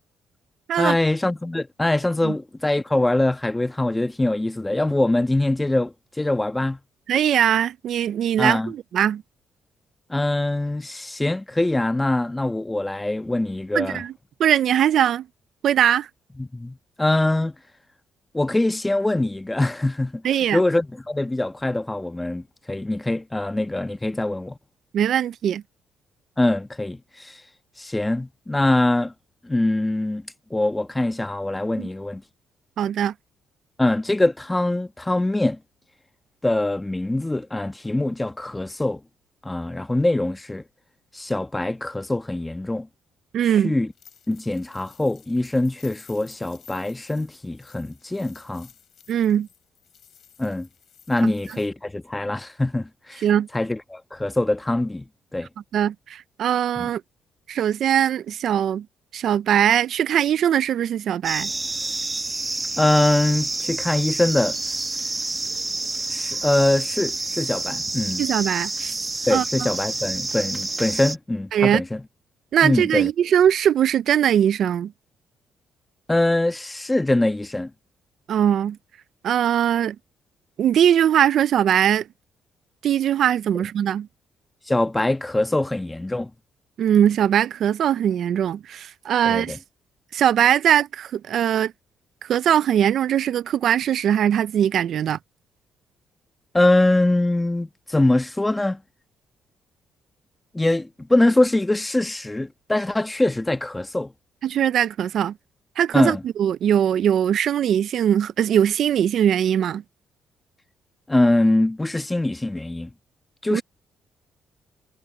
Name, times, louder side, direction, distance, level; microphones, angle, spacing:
voice 1, 0.8-6.8 8.4-8.7 10.1-14.0 16.4-17.5 18.3-20.2 20.5-24.6 26.4-27.4 27.8-29.1 29.4-32.2 33.8-35.6 36.4-39.0 39.4-40.6 41.1-42.9 43.6-43.9 44.3-48.7 50.4-50.7 51.1-53.2 53.5-55.1 55.3-55.5 56.8-56.9 62.8-64.6 66.1-68.2 69.3-72.0 72.6-73.1 76.1-77.7 84.7-86.3 89.2-89.6 96.5-98.8 100.5-104.1 105.9-106.2 111.1-112.9 113.4-113.6, left 2 dB, 10° left, 1.4 m, -23 dB
voice 2, 7.1-9.2 13.7-14.1 14.4-15.3 15.6-16.1 20.2-20.6 24.9-25.6 31.8-31.9 32.8-33.1 43.3-43.7 49.1-49.5 51.2-51.3 53.2-53.5 55.7-57.0 57.5-58.9 59.1-61.5 68.2-69.0 69.3-69.7 71.5-71.8 72.5-74.9 78.3-78.8 79.2-80.0 80.6-82.1 82.8-84.1 86.8-89.6 90.1-91.7 92.2-95.2 104.4-105.3 105.8-109.8 113.5-113.6, right 9 dB, 65° right, 0.4 m, -21 dB
sound 1, 43.9-51.7, left 8 dB, 60° left, 7.7 m, -53 dB
sound 2, 61.2-71.2, right 2 dB, 20° right, 1.4 m, -28 dB
cardioid pair, 90°, 0 cm